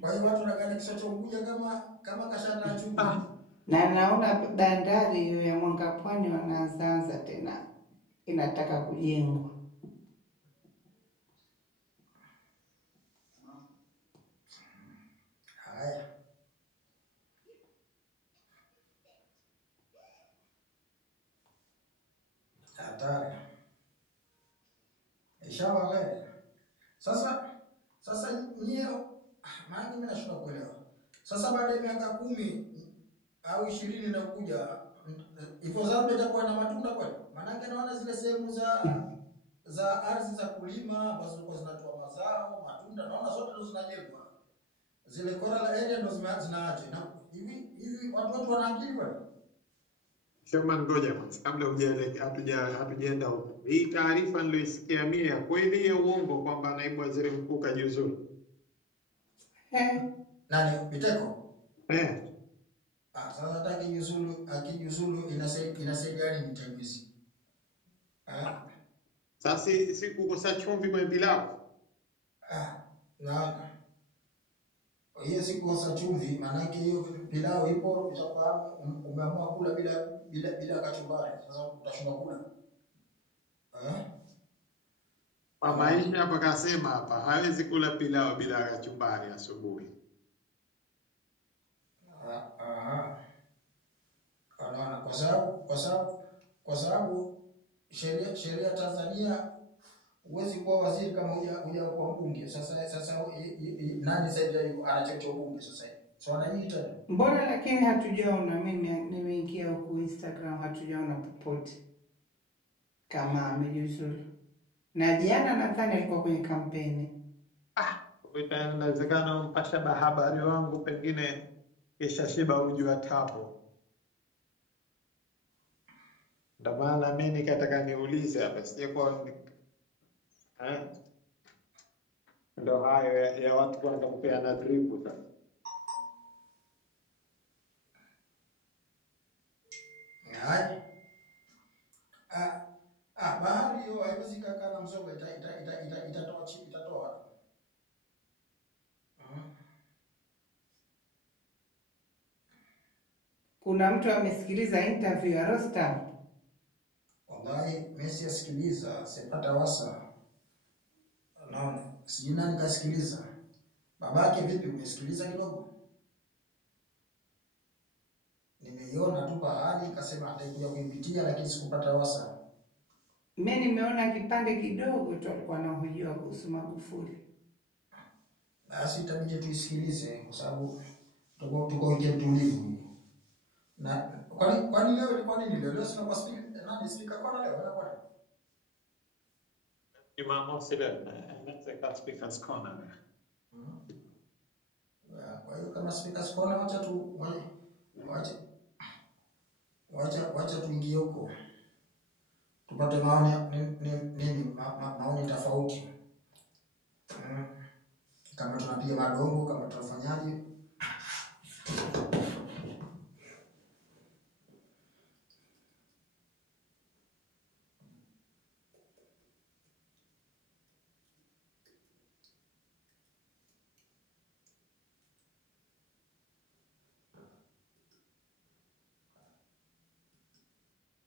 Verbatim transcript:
Kwa hiyo watu nakana kisha chonguja kama kama kashana chumba. Na naona bandari hiyo ya Mwangapwani wanaanza tena inataka kujengwa. Haya. Hatari. Inshallah ghairi. Sasa sasa nyeo maana mimi nashuka kuelewa. Sasa baada ya miaka kumi au ishirini na kuja hivyo Zanzibar itakuwa na matunda kweli? Maana yake naona zile sehemu za za ardhi za kulima ambazo zilikuwa zinatoa mazao, matunda naona zote ndo zinajengwa. Zile coral area ndo zinaaje. Na hivi hivi watu watu wana akili kweli? Sema ngoja kwanza kabla hujaelekea hatuja hatujaenda huko. Hii taarifa nilisikia mimi ya kweli ya uongo kwamba naibu waziri mkuu kajiuzulu. Eh, nani Biteko? Eh. Ah, sasa hata kijiuzulu akijiuzulu inasaidia inasaidia nini mtamizi? Ah. Sasa si kukosa chumvi kwa pilau. Ah, na hiyo si kukosa chumvi, maana yake hiyo pilau ipo utafahamu umeamua kula bila bila bila kachumbari. Sasa utashinda kula. Eh? Mama yeye hapa kasema hapa hawezi kula pilau bila kachumbari asubuhi. Ah, ah. Anaona kwa sababu kwa sababu kwa sababu sheria sheria Tanzania huwezi kuwa waziri kama huja huja kwa mbunge. Sasa sasa nani sasa hiyo anachocho bunge sasa hivi? So anajiita. Mbona lakini hatujaona, mimi nimeingia huko Instagram hatujaona popote kama amejiuzulu. Na jana nadhani alikuwa kwenye kampeni. Ah, inawezekana mpasha habari wangu pengine kisha shiba uji wa tapo. Ndio maana mimi nikataka niulize hapa sije kwa eh ndio hayo ya, ya watu kwanza kupeana dribu sasa. Hai. Ah, ah bahari hiyo haiwezi kukaa na mzoga ita ita ita ita itatoa chini itatoa. Mhm. Kuna mtu amesikiliza interview ya Rostam? Wallahi Messi asikiliza, sipata wasa. Naona sijui nani kasikiliza. Babake vipi umesikiliza kidogo? Nimeiona tu bahari nikasema atakuja kuipitia lakini sikupata wasa. Mimi nimeona kipande kidogo tu alikuwa anahojiwa kuhusu Magufuli. Basi itabidi tuisikilize kwa sababu tuko tuko wiki tulivu. Na kwani kwani leo ilikuwa nini leo? Leo sina kwa speaker nani speaker kwa leo wala kwa Jumamosi leo nataka speakers corner. Mhm. Kwa hiyo kama speakers corner wacha tu wacha wacha wacha tuingie huko. Tupate maoni nini maoni tofauti. Mhm. Kama tunapiga madongo kama tunafanyaje?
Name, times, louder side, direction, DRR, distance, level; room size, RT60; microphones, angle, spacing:
voice 1, 0.0-3.2 14.5-14.9 15.6-16.0 22.7-23.4 25.4-26.3 27.0-27.4 28.0-29.0 29.4-30.7 31.2-32.8 33.4-39.0 39.6-44.2 45.1-47.0 47.3-49.1 60.5-61.3 63.1-67.0 68.3-68.5 72.4-72.8 73.2-73.7 75.1-82.4 83.7-84.0 85.6-86.0 92.0-93.3 94.6-96.0 96.6-97.2 97.9-99.4 99.8-99.9 100.2-105.9 106.2-106.8 113.2-113.4 135.6-136.4 139.7-140.7 142.3-142.5 143.2-147.1 149.2-149.4 157.3-160.0 161.4-163.3 164.0-165.6 168.6-172.3 177.9-178.0 178.7-180.9 181.4-182.8 183.8-187.9 193.5-193.8 195.0-197.4 198.0-198.3 198.8-199.0 199.9-201.5 202.7-205.9 207.1-207.7 208.4-210.3 210.8-212.7 213.2-213.4, right 1 dB, 60° right, -3 dB, 1.2 m, -33 dB
voice 2, 3.7-7.6 8.3-9.5 13.4-13.6 38.8-38.9 59.7-60.0 107.1-111.2 111.4-111.6 113.1-114.2 114.9-117.1 153.7-155.9 173.4-177.1, left 1 dB, 30° left, -3 dB, 0.5 m, -29 dB
voice 3, 50.5-58.1 61.9-62.2 68.4-68.6 69.4-71.5 85.6-89.8 117.8-118.0 118.3-121.4 122.0-123.5 126.6-129.3 130.6-130.9 132.6-135.2 190.2-192.9 198.0-198.1, left 3 dB, 90° left, 7 dB, 0.4 m, -30 dB
4.3 x 2.0 x 2.3 m, 0.69 s
head